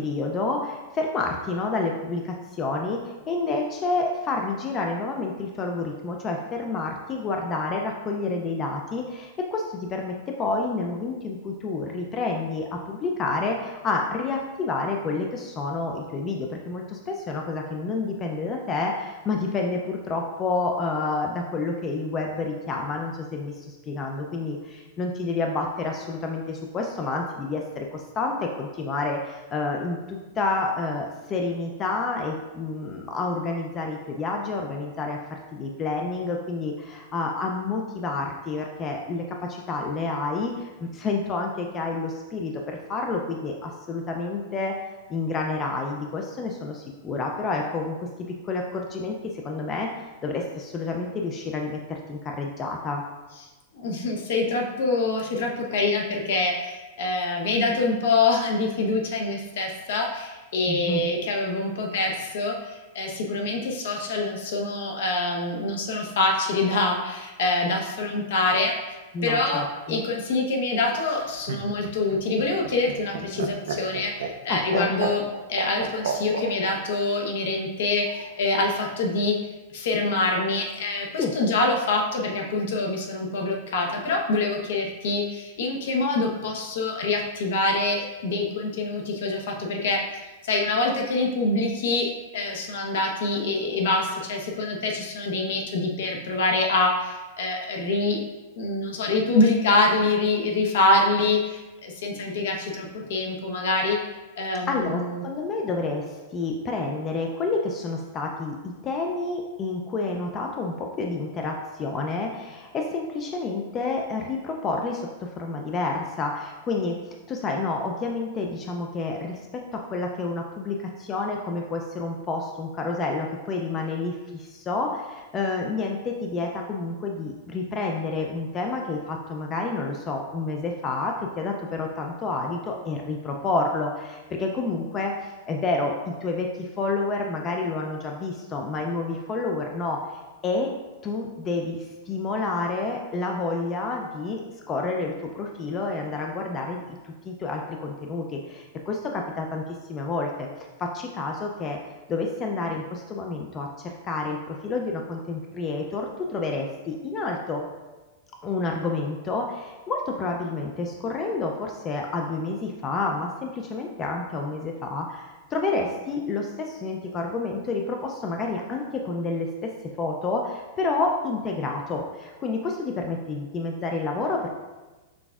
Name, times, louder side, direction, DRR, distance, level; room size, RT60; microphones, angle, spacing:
voice 1, 0.0-44.7 45.1-48.1 48.4-53.0 60.7-61.1 69.1-70.0 74.5-74.9 81.2-81.3 104.7-117.0 117.3-140.0 140.4-140.7 141.0-144.4 144.7-150.5 150.8-151.8 152.1-157.7 158.4-169.7 170.0-174.5, left 3 dB, 20° left, 1 dB, 0.3 m, -29 dB
voice 2, 53.7-68.8 69.2-75.2 75.5-79.4 79.7-98.2 98.6-104.0 104.4-105.2, left 3 dB, 65° left, 1 dB, 0.8 m, -25 dB
Laughter, 71.1-76.8 78.0-78.7, right 6 dB, 85° right, 0.4 m, -32 dB
6.0 x 3.4 x 2.3 m, 1.2 s
supercardioid pair, 160°, 0 cm